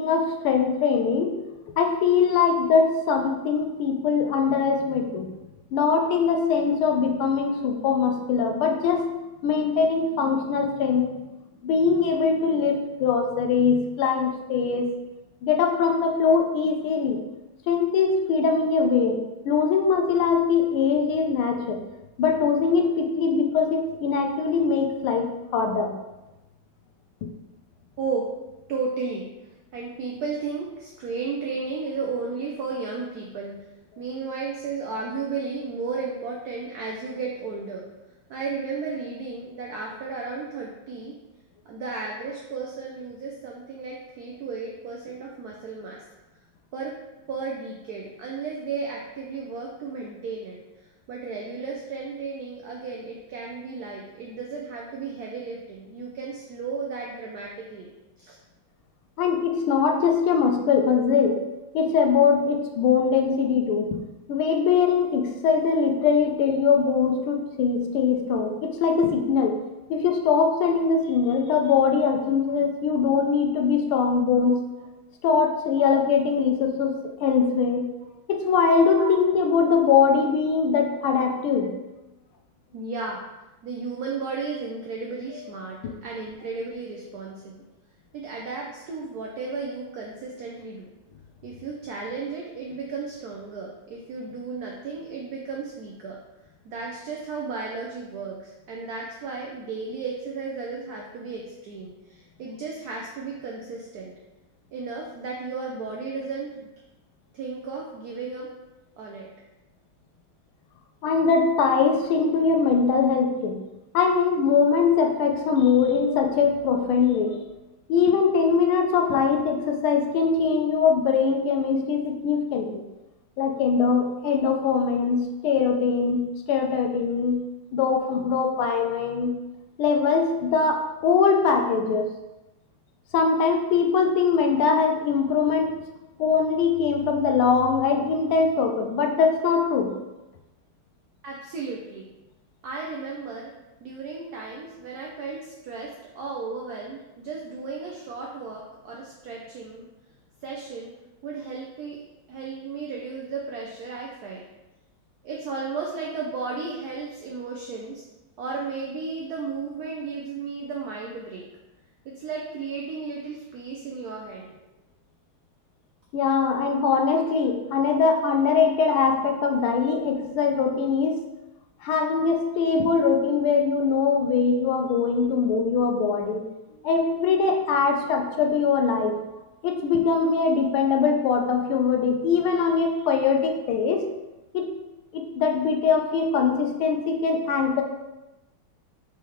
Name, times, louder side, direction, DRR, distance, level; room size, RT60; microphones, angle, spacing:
voice 1, 0.0-1.4 1.8-5.3 5.7-9.1 9.4-11.1 11.6-14.9 15.4-17.2 17.7-19.2 19.4-21.8 22.2-25.9 59.2-61.4 61.7-63.9 64.3-69.5 69.9-74.6 75.2-77.9 78.3-81.7 85.8-85.9 111.0-113.6 113.9-117.4 117.9-122.8 123.4-127.4 127.7-129.3 129.8-132.1 133.1-135.8 136.2-139.9 166.1-171.2 171.8-176.4 176.8-179.1 179.6-184.0 184.5-184.7 185.1-187.8, left 5 dB, 85° left, 4 dB, 1.5 m, -22 dB
voice 2, 28.0-28.3 28.7-29.2 29.7-33.7 34.0-37.8 38.3-41.2 41.7-46.0 46.7-47.0 47.3-50.6 51.1-57.9 58.2-58.4 72.5-72.6 74.4-74.9 75.8-75.9 78.1-78.2 79.0-79.2 79.6-79.7 82.7-83.2 83.6-87.5 88.1-90.9 91.4-96.2 96.6-104.1 104.7-106.7 107.3-108.5 109.0-109.3 141.2-142.0 142.6-143.5 143.8-149.9 150.4-152.0 152.3-154.5 155.2-158.0 158.4-161.5 162.0-164.6 179.3-179.4, right 4 dB, 80° right, -1 dB, 0.8 m, -34 dB
4.6 x 3.5 x 3.0 m, 1.0 s
omnidirectional pair, 2.3 m